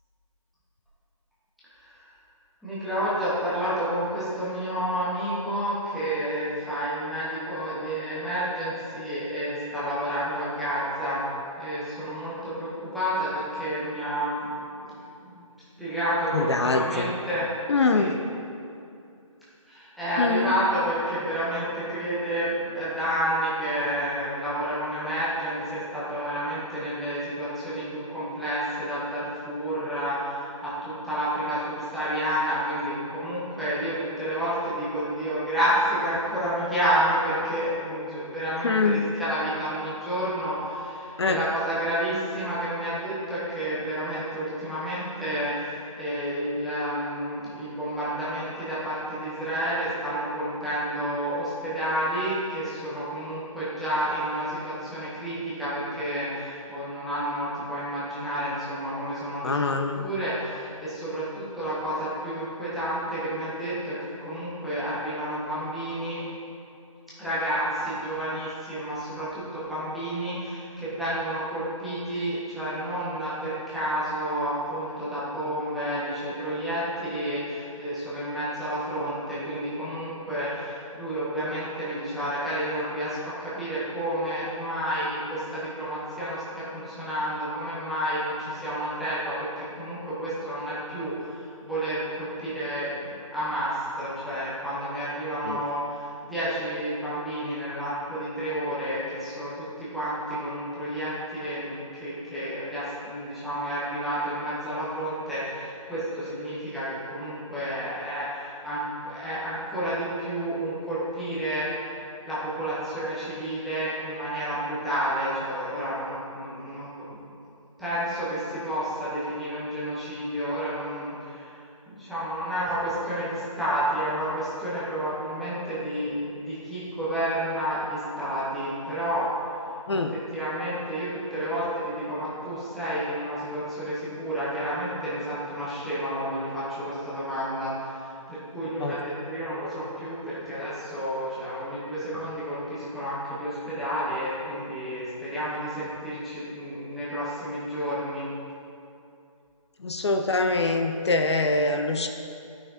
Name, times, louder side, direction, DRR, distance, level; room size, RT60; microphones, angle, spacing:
voice 1, 2.6-11.2 11.6-15.4 15.8-17.5 17.9-18.1 19.7-66.2 67.2-111.7 112.2-117.1 117.8-121.6 121.9-129.3 130.3-148.3, equal, ahead, -12 dB, 0.6 m, -30 dB
voice 2, 16.3-17.1 17.7-18.2 20.2-20.6 38.6-39.1 41.2-41.4 59.4-60.1 95.5-95.6 129.9-130.1 138.8-139.0 149.8-152.1, left 3 dB, 50° left, 5 dB, 0.5 m, -24 dB
12.5 x 5.7 x 2.7 m, 2.6 s
figure-of-eight pair, 155°, 18 cm